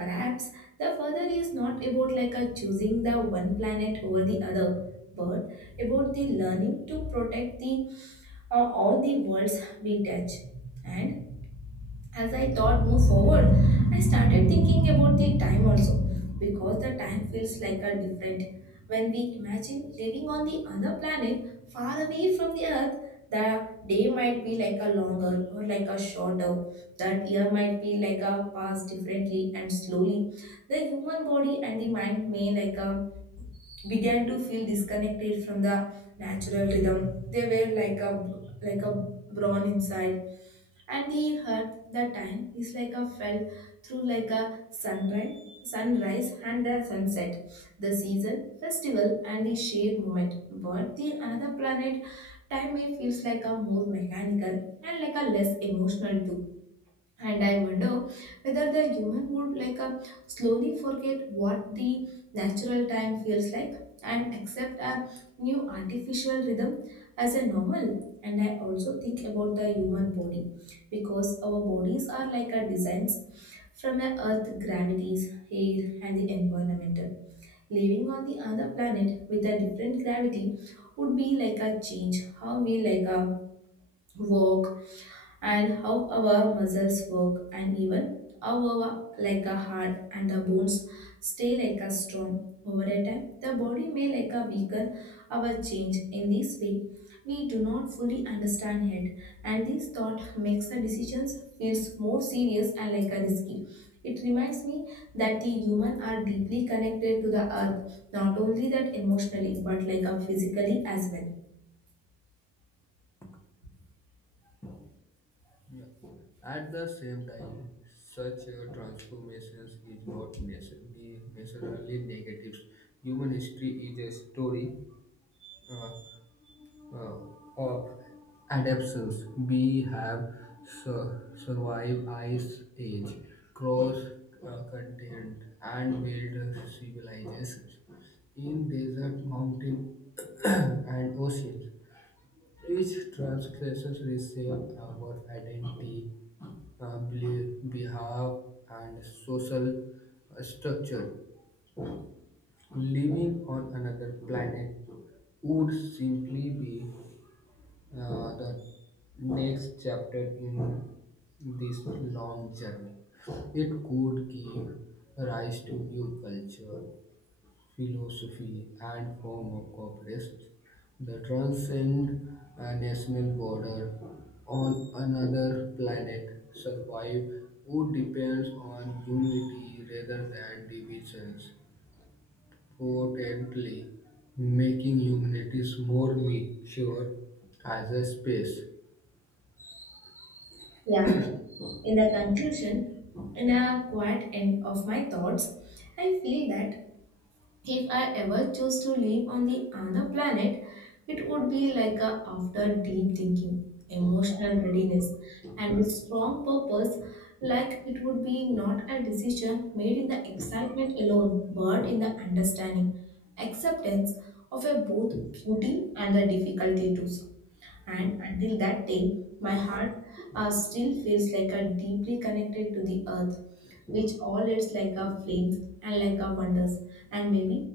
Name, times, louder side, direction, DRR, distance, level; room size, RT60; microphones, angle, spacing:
voice 1, 0.0-4.8 5.1-11.2 12.1-21.4 21.7-23.0 23.3-26.6 27.0-33.0 33.4-39.0 39.3-40.2 40.9-56.4 57.2-63.7 64.0-77.1 77.4-83.3 84.1-88.1 88.4-92.4 92.6-96.8 97.2-111.3 125.4-126.2 190.9-191.1 191.8-192.9 193.3-196.8 197.6-203.6 203.9-212.9 213.4-214.1 214.5-217.2 217.6-219.1 219.4-223.3 223.7-227.7, equal, 80° right, -2 dB, 0.9 m, -28 dB
voice 2, 115.7-116.1 116.4-117.6 118.1-122.6 123.0-124.7 125.7-125.9 126.7-128.2 128.5-133.2 133.6-134.1 134.4-135.4 135.6-137.6 137.9-138.0 138.4-139.8 140.2-141.6 141.9-142.0 142.6-146.0 146.4-148.3 148.7-149.8 150.3-151.1 151.8-152.0 152.7-155.0 155.4-157.1 157.9-158.5 159.2-160.8 161.4-164.7 165.2-166.9 167.8-170.3 171.0-174.2 174.5-176.2 176.5-177.2 177.7-181.5 182.8-183.8 184.4-187.1 187.6-188.6 189.6-191.8 193.1-193.4 201.1-201.2 201.8-201.9 204.0-204.1 205.4-205.6 207.4-207.5 208.5-208.6 210.4-210.8 211.8-211.9 215.1-215.3 218.0-218.1 219.5-219.6 220.2-220.3 220.9-221.0 223.9-224.0, left 1 dB, 10° left, 0 dB, 0.4 m, -33 dB
2.3 x 2.2 x 2.6 m, 0.77 s
cardioid pair, 90°, 30 cm